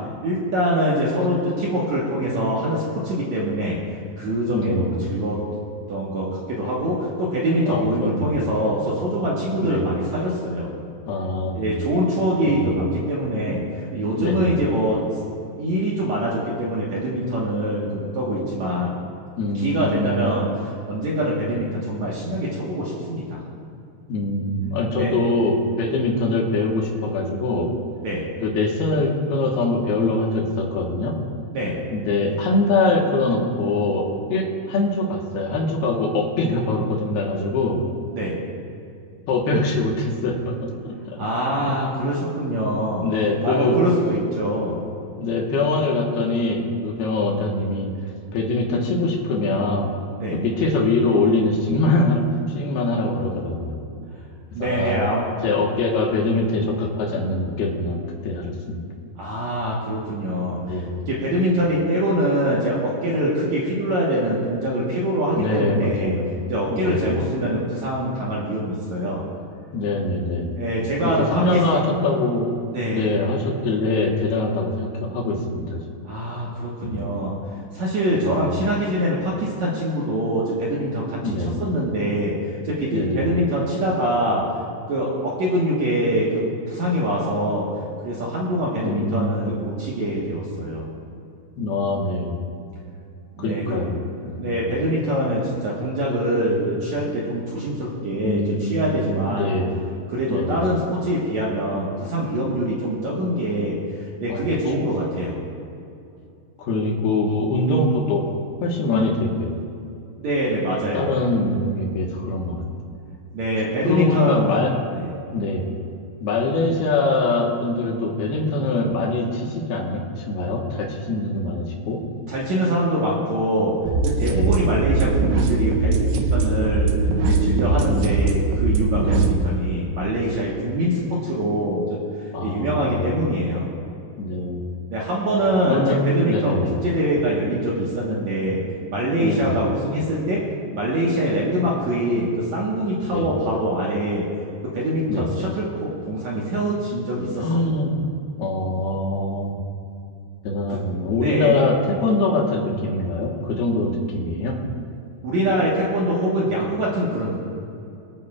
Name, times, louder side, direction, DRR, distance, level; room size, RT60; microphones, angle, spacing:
voice 1, 0.2-3.8 4.2-5.4 5.9-10.7 11.5-13.6 13.9-15.0 15.6-18.9 19.6-23.4 25.0-25.2 28.0-28.2 31.5-31.8 38.1-38.4 41.2-43.0 43.4-44.8 50.2-50.4 54.5-55.3 59.2-60.6 61.1-66.2 66.5-69.2 70.6-71.8 72.7-73.1 76.1-77.3 77.7-81.2 81.6-82.3 82.6-84.4 84.9-87.7 88.0-90.9 93.3-93.8 94.3-99.6 100.1-103.8 104.2-105.4 110.2-111.1 113.3-114.6 114.9-115.1 122.3-123.7 124.0-126.9 127.2-132.0 132.4-133.7 134.9-138.6 138.9-140.4 140.7-144.3 144.6-147.6 150.7-150.8 151.2-151.5 155.2-157.4, equal, 60° right, -5 dB, 2.0 m, -24 dB
voice 2, 4.5-5.0 7.6-8.3 9.6-9.9 11.1-11.8 12.4-12.8 14.2-14.5 19.4-20.3 24.1-27.7 28.4-31.1 31.9-37.8 39.3-40.7 41.1-41.2 41.6-41.7 43.0-43.8 45.2-47.9 48.3-49.9 50.3-52.2 52.5-53.8 54.6-55.0 55.4-58.8 60.7-61.0 65.3-66.4 66.7-67.2 69.7-70.6 71.0-72.5 72.9-75.8 76.9-77.0 78.1-78.5 81.2-81.6 82.9-83.3 88.8-89.5 91.6-92.4 93.4-94.6 98.2-99.8 100.3-100.7 104.3-104.4 106.6-108.3 108.6-109.6 110.9-112.6 113.8-114.7 115.3-115.7 116.2-122.0 124.2-124.7 127.2-128.1 129.0-129.6 132.3-133.3 134.2-134.7 135.6-136.0 136.2-136.8 139.2-139.6 143.1-143.3 145.1-145.3 147.4-148.0 148.4-149.6 150.4-154.6, left 2 dB, 75° left, 0 dB, 3.2 m, -23 dB
sound 1, 123.9-129.3, right 3 dB, 85° right, 3.0 m, -21 dB
26.0 x 9.1 x 2.4 m, 2.6 s
omnidirectional pair, 4.9 m